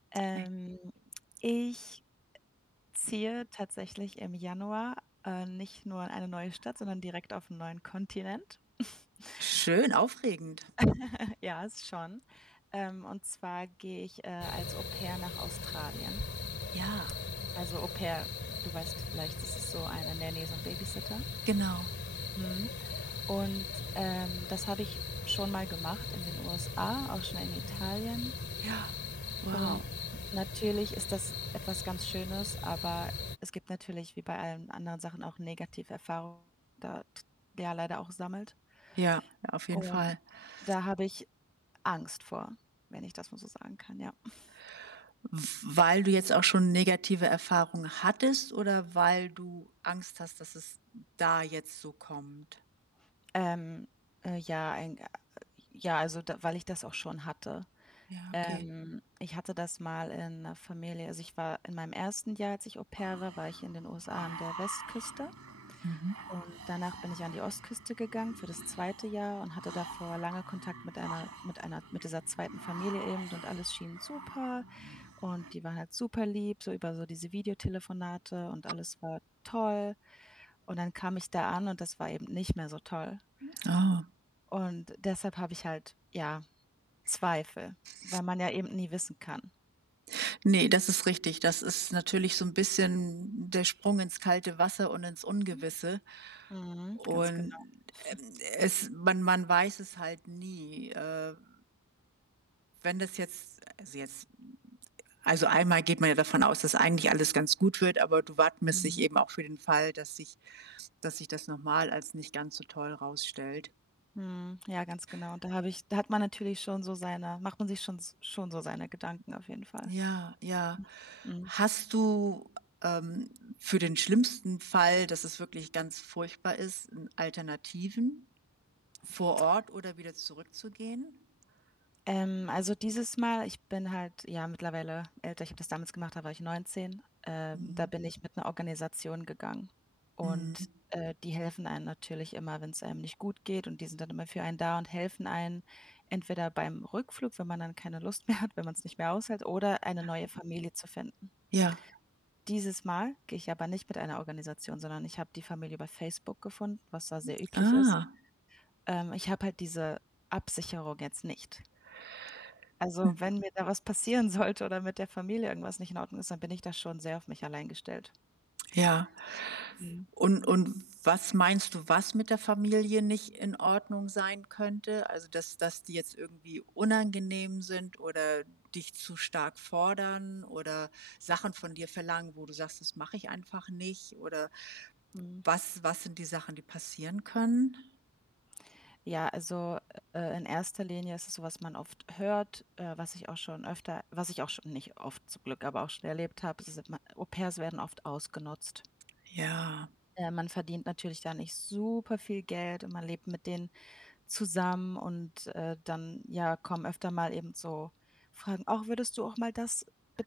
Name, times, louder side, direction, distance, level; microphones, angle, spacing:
voice 1, 0.1-0.9 1.4-2.0 2.9-8.4 8.8-9.7 10.8-16.2 17.6-18.3 18.6-21.2 22.4-25.0 25.3-28.3 29.5-29.8 30.3-31.3 31.6-33.1 33.4-36.4 36.8-37.0 37.5-38.5 38.8-39.0 39.7-40.1 40.6-41.2 41.8-42.6 42.9-44.5 53.3-53.9 54.2-55.1 55.7-58.1 58.3-65.3 65.7-66.0 66.3-79.2 79.4-83.2 83.5-83.7 84.5-85.8 86.1-86.5 87.1-87.7 88.0-89.4 95.5-95.7 96.5-97.6 97.9-98.2 108.7-109.0 114.2-120.1 121.2-121.5 129.1-129.2 132.1-139.7 140.2-151.1 152.5-157.9 158.5-160.0 160.3-161.6 162.8-168.1 169.8-170.1 185.1-185.4 188.6-189.8 190.1-198.7 200.2-207.9 208.4-209.8, equal, 5° left, 0.7 m, -38 dB
voice 2, 9.4-10.7 16.7-17.2 21.5-21.9 28.6-29.0 29.4-29.8 39.0-40.7 44.6-52.4 58.1-58.6 65.8-66.1 83.4-84.1 88.0-88.2 90.1-96.5 97.0-97.7 98.0-101.4 102.8-103.4 103.8-104.5 105.2-113.7 119.9-122.5 122.8-128.2 129.1-131.2 137.5-137.9 140.2-140.6 151.5-151.8 157.2-158.1 161.9-162.6 163.0-163.2 168.7-169.8 170.2-178.4 178.7-184.9 185.4-187.8 199.3-199.9, right 4 dB, 45° right, 1.0 m, -31 dB
sound 1, 14.4-33.4, left 4 dB, 50° left, 2.9 m, -39 dB
sound 2, 63.0-75.5, right 4 dB, 85° right, 7.2 m, -46 dB
head